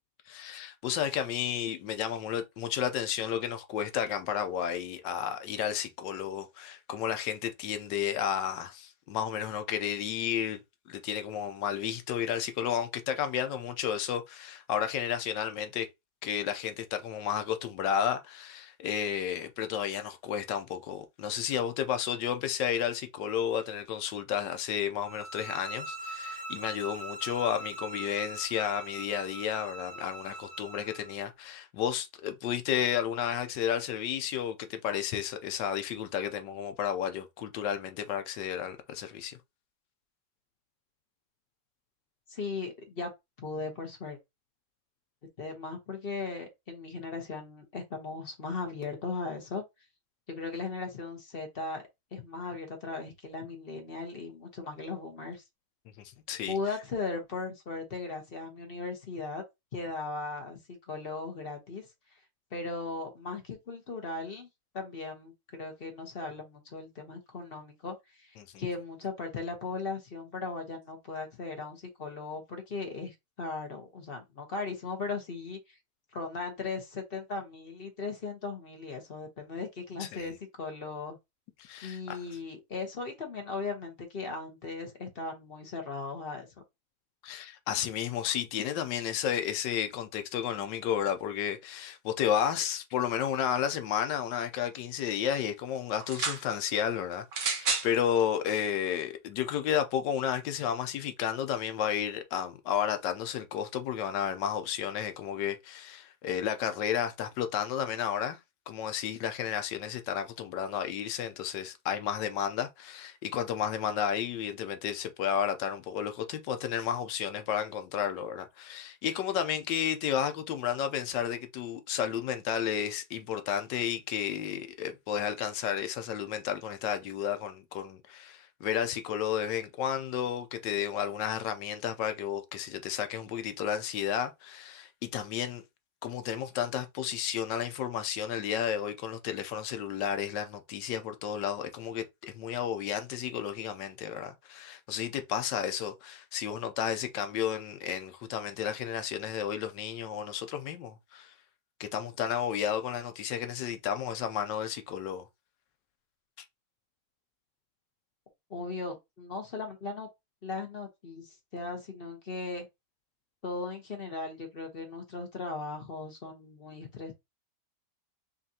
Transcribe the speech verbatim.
Vos sabés que a mí me llama mulo- mucho la atención lo que nos cuesta acá en Paraguay a ir al psicólogo, cómo la gente tiende a más o menos no querer ir, le tiene como mal visto ir al psicólogo, aunque está cambiando mucho eso ahora generacionalmente, que la gente está como más acostumbrada, eh, pero todavía nos cuesta un poco. No sé si a vos te pasó, yo empecé a ir al psicólogo a tener consultas hace más o menos tres años y me ayudó mucho a mi convivencia, a mi día a día, ¿verdad? Algunas costumbres que tenía. ¿Vos eh, pudiste alguna vez acceder al servicio? ¿O qué te parece esa, esa dificultad que tenemos como paraguayos culturalmente para acceder al, al servicio? Sí, ya pude, por suerte, más porque en mi generación estamos más abiertos a eso. Yo creo que la generación Z es más abierta otra vez que la millennial y mucho más que los boomers. Sí, Pude acceder, por suerte, gracias a mi universidad, que daba psicólogos gratis, pero más que cultural, también creo que no se habla mucho del tema económico, ujú, que mucha parte de la población paraguaya no puede acceder a un psicólogo porque es caro, o sea, no carísimo, pero sí ronda entre setenta mil y trescientos mil y eso depende de qué clase de sí. psicólogo. Ah, Y eso, y también obviamente que antes estaban muy cerrados a eso. asimismo, sí, tiene también ese, ese contexto económico, ¿verdad? Porque vos te vas por lo menos una vez a la semana, una vez cada quince días y es como un gasto sustancial, ¿verdad? Pero eh, yo creo que de a poco, una vez que se va masificando, también va a ir am, abaratándose el costo porque van a haber más opciones. Es como que eh, la carrera está explotando también ahora. Como decís, las generaciones se están acostumbrando a irse, entonces hay más demanda. Y cuanto más demanda hay, evidentemente se puede abaratar un poco los costos y puedes tener más opciones para encontrarlo, ¿verdad? Y es como también que te vas acostumbrando a pensar de que tu salud mental es importante y que eh, podés alcanzar esa salud mental con esta ayuda, con, con ver al psicólogo de vez en cuando, que te dé algunas herramientas para que vos, que sé yo, te saques un poquitito la ansiedad. Y también, como tenemos tanta exposición a la información el día de hoy con los teléfonos celulares, las noticias por todos lados, es como que es muy agobiante psicológicamente, ¿verdad? No sé si te pasa eso, si vos notas ese cambio en, en justamente las generaciones de hoy, los niños o nosotros mismos, que estamos tan agobiados con las noticias que necesitamos esa mano del psicólogo. Obvio, no solamente la no- las noticias, sino que todo en general. Yo creo que nuestros trabajos son muy estresantes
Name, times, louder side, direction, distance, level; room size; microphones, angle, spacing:
voice 1, 0.3-10.6 10.9-15.9 16.2-39.4 56.0-56.5 68.4-68.6 80.0-80.3 81.6-82.2 87.2-108.4 108.7-135.6 136.0-151.3 151.8-155.2, left 9 dB, 85° left, 1.3 m, -32 dB
sound 1, 25.0-31.2, right 2 dB, ahead, 0.7 m, -42 dB
voice 2, 42.3-43.1 43.4-44.2 45.4-49.6 50.3-51.8 52.1-55.4 56.5-59.4 59.7-61.9 62.5-64.5 64.7-75.8 76.1-81.2 81.8-86.5 158.5-160.1 160.4-162.7 163.4-167.1, left 4 dB, 40° left, 0.9 m, -37 dB
sound 2, 96.0-96.4 97.3-97.9 98.8-98.9, right 4 dB, 50° right, 1.1 m, -30 dB
5.4 x 2.5 x 2.7 m
omnidirectional pair, 1.9 m